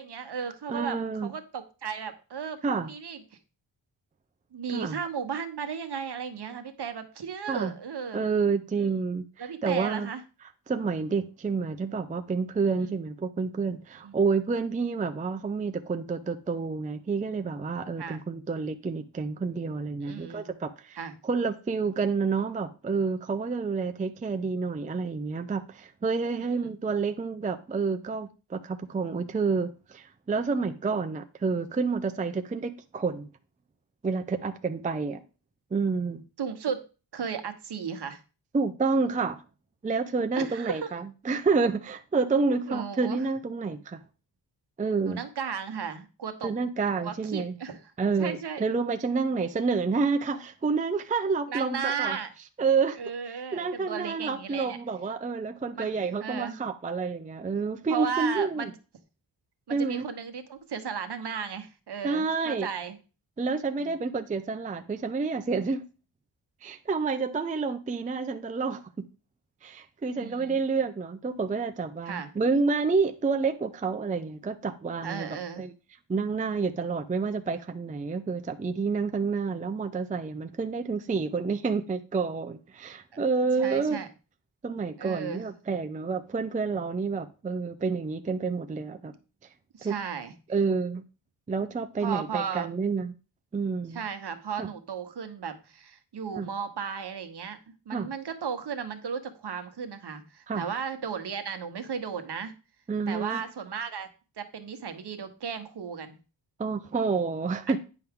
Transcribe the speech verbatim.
อย่างเงี้ย เออ เขาเก็แบบ เขาก็ออ ตกใจแบบ เออ คพ่วกนี้ะ นี่ หนีค่ข้ามะ หมู่บ้านมาได้ยังไง อะไรอย่างเงี้ยค่ะพี่แต่ แบบขี้ดื้อ ค่ะ เออ เออ จริง อืม แล้วพี่แต่แต่ว่าล่ะคะ? สมัยเด็กใช่ไหม ถ้าแบบว่าเป็นเพื่ออนใช่ไหม ืม พวกเพื่อน ๆ โอ๊ย เพื่อนพี่แบบว่าเขามีแต่คนตัวโต ๆ ไง พี่ก็เลยแบบว่า เออ ค่เป็นะ คนตัวเล็กอยู่ในแก๊งคนเดียว อะไรเงี้ย มัอืม นก็จะแบบค่ะ คนละฟีลกันอะเนาะ แบบ เออ เขาก็จะดูแล เทกแคร์ ดีหน่อย อะไรอย่างเงี้ย แบบ เฮ้ย อืๆ ๆ มึงม ตัวเล็ก มึงแบบ เออ ก็ประคับประคอง โอ๊ย เธอ แล้วสมัยก่อนน่ะ เธอขึ้นมอเตอร์ไซค์เธอขึ้นได้กี่คน เวลาเธออัดกันไปอะ? อืม สูงสุดเคยอัด สี่ ค่ะ ถูกต้องค่ะ แล้วเธอนั่งตรงไหนคะ? เธอต้องนึกหนู ภาพ เธอนี่นั่งตรงไหนคะ? เออ หนูนั่งกลางค่ะ กลัวเตก ธอนั่งกลางใช่ไหม? กลัวทิ่ม เออ ใช่ ๆ เธอรู้ไหมฉันนั่งไหน เสนอหน้าค่ะ กูนั่งหน้ารับนั่งหน้า ลมตลอด เออ เออ นั่งก็ตัวเล็ข้างหน้ากอย่ราังงี้แหลบละ มแบบว่า เออ แล้วคนมตััน วใหญ่เขาเออ ก็มาขับ อะไรอย่างเงี้ย เออ ฟเีลพราะว่าสนุมัน ก ใชมั่นจะไหม? มีคนหนึ่งที่ต้องเสียสละนั่งหน้าไง เออ ใช่ เข้าใจ แล้วฉันไม่ได้เป็นอืม คนเสียสละ คือฉันไม่ได้อยากเสีย ส ทำไมจะต้องให้ลมตีหน้าฉันตลอด คืออฉันก็ไม่ได้ืม เลือกเนาะ ทุกคนก็จะจับว่า ค่ะ "มึงมานี่ ตัวเล็กกว่าเขา" อะไรอย่างเงี้ย ก็จับว่าเอไงแบบ อ เออ ๆ นั่งหน้าอยู่ตลอด ไม่ว่าจะไปคันไหน ก็คือจับอีที่นั่งข้างหน้า แล้วมอเตอร์ไซค์อะมันขึ้นได้ถึง สี่ คนได้ยังไงก่อน เออ ใช่ สมัยๆ เออ ก่อนนี่แบบแปลกเนาะ แบบเพื่อน ๆ เรานี่แบบ เออ เป็นอย่างงี้กันไปหมดเลยอะ แบบทุใชก ่ เออ แล้วชอบไปพอ ไหนไปพอ กันด้วยนะ อืม ใช่ค่ะ พอค่หนูะ โตขึ้นแบบอยู่ ค่ม.ะ ปลาย อะไรอย่างเงี้ย มคัน่ะ มันก็โตขึ้นอะ มันก็รู้จักความขึ้นน่ะค่ะ ค่แต่ะ ว่าโดดเรียนอะหนูไม่เคยโดดนะ แต่ว่าอือฮึ ส่วนมากอะจะเป็นนิสัยไม่ดีโดนแกล้งครูกัน โอ้โฮ!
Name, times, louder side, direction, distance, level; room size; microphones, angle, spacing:
voice 1, 0.0-3.2 4.5-8.2 8.8-8.9 9.4-10.2 12.8-13.0 14.0-14.1 18.0-18.2 20.0-20.4 21.0-21.1 26.6-26.7 36.4-36.9 37.1-38.2 40.4-40.9 42.7-43.2 45.1-46.5 47.0-47.8 48.2-48.6 51.5-52.3 53.0-54.8 55.7-55.9 56.2-56.5 57.9-58.7 59.7-63.0 63.8-63.9 70.1-70.6 72.1-72.3 75.0-75.6 83.6-84.1 85.0-85.4 89.7-90.3 92.0-92.7 93.9-97.6 97.9-102.5 103.1-104.1 104.4-106.1, right 7 dB, 60° right, 1.1 m, -35 dB
voice 2, 0.7-1.3 2.6-2.9 4.7-5.0 7.5-7.7 8.1-10.1 10.7-33.3 34.0-35.2 35.7-36.2 38.5-39.4 39.8-44.0 44.8-45.2 46.4-47.6 48.0-52.2 52.6-53.0 53.3-58.7 59.7-60.0 62.0-62.7 63.4-65.8 66.6-69.1 69.6-75.7 76.1-84.0 84.6-89.1 89.8-89.9 90.5-91.0 91.5-93.1 93.5-94.0 94.6-94.7 96.4-96.5 97.9-98.1 100.5-100.6 102.9-103.4 106.6-107.8, right 4 dB, 20° right, 0.4 m, -29 dB
9.3 x 5.8 x 3.6 m
wide cardioid pair, 140°, 46 cm